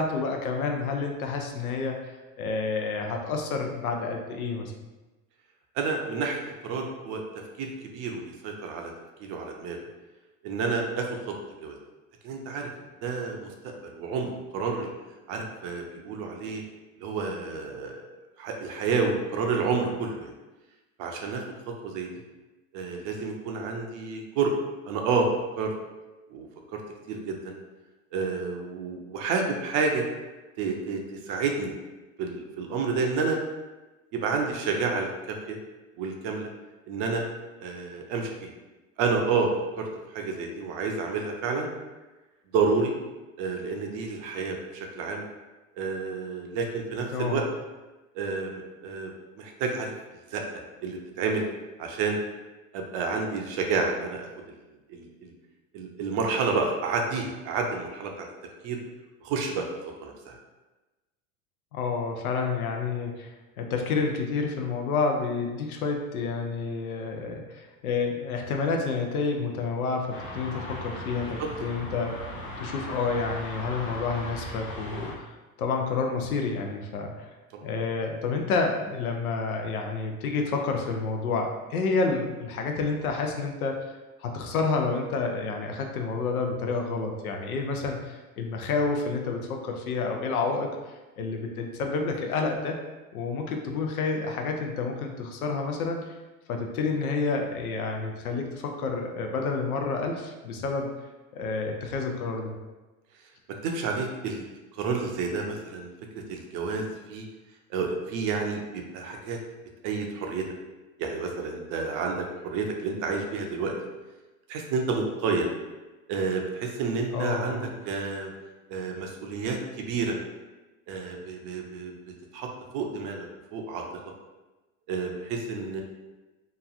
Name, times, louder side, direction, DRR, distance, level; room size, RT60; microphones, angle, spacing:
voice 1, 0.0-4.7 47.1-47.5 61.7-72.2 72.6-75.3 75.6-77.3 77.6-83.8 84.2-92.8 93.1-96.1 96.5-100.9 101.3-102.6 117.1-117.7, left 4 dB, 85° left, 3 dB, 0.6 m, -29 dB
voice 2, 5.8-7.2 7.6-8.9 9.2-9.8 10.4-11.3 11.6-11.8 12.2-12.7 13.0-14.9 15.3-16.6 17.0-18.0 18.4-20.3 21.0-21.4 21.8-22.1 22.7-24.5 24.9-25.3 25.6-25.7 26.3-26.8 27.1-27.5 28.1-30.0 30.6-31.7 32.2-33.4 34.1-35.6 36.0-36.5 36.9-37.3 37.6-38.5 39.0-39.5 39.8-41.7 42.5-42.9 43.4-45.2 45.8-47.4 48.1-49.1 49.4-49.9 50.3-50.4 50.8-51.4 51.8-52.2 52.7-54.6 54.9-55.3 55.7-58.3 58.6-58.8 59.2-59.6 60.0-60.4 71.4-71.5 77.5-77.7 103.6-104.4 104.7-105.9 106.1-107.3 107.7-109.4 109.8-110.4 111.0-113.7 114.5-115.5 116.1-117.6 117.8-118.3 118.7-120.2 120.9-121.9 122.3-122.5 122.7-123.8 124.9-125.8, right 4 dB, 50° right, 2 dB, 0.6 m, -30 dB
sound 1, 70.1-75.1, left 1 dB, 30° left, 0.6 m, -38 dB
3.0 x 2.3 x 2.5 m, 1.1 s
hypercardioid pair, 90°, 42 cm